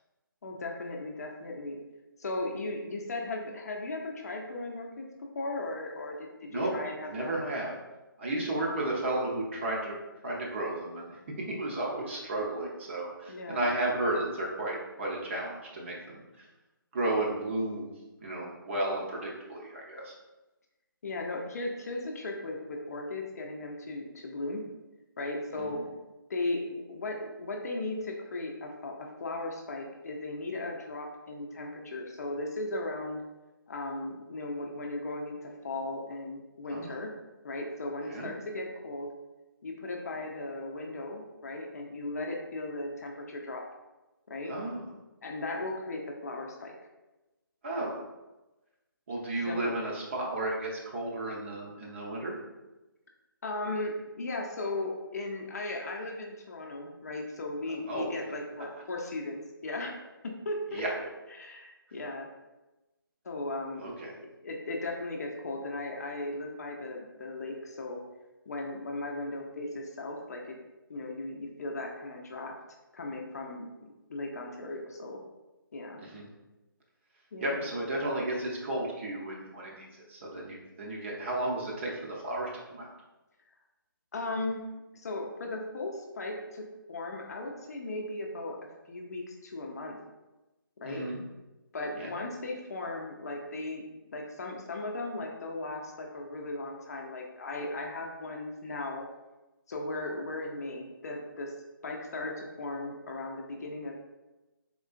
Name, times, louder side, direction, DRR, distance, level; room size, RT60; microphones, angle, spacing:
voice 1, 0.4-1.8 2.2-5.1 5.3-7.5 13.3-13.7 21.0-24.6 25.2-25.8 26.3-33.2 33.7-37.1 37.4-39.1 39.6-43.6 44.3-44.5 45.2-46.8 49.5-49.8 53.4-59.9 60.2-60.8 61.3-62.3 63.2-63.9 64.4-68.0 68.5-70.6 70.9-72.5 72.9-75.2 75.7-76.0 77.3-77.7 84.1-84.7 84.9-88.6 88.9-90.0 90.8-91.1 91.7-93.8 94.1-99.1 99.7-101.5 101.8-103.9, left 2 dB, 45° left, 1 dB, 0.5 m, -37 dB
voice 2, 7.0-7.7 8.2-10.0 10.2-11.2 11.6-16.5 16.9-17.9 18.2-20.1 25.5-25.8 36.7-36.9 38.1-38.4 44.5-44.8 47.6-48.0 49.1-52.4 57.9-58.2 60.7-60.9 63.8-64.1 76.0-76.3 77.4-82.9 90.8-91.2 91.9-92.1, right 1 dB, 35° right, -3 dB, 0.7 m, -33 dB
3.7 x 3.5 x 2.4 m, 1.1 s
hypercardioid pair, 160°, 12 cm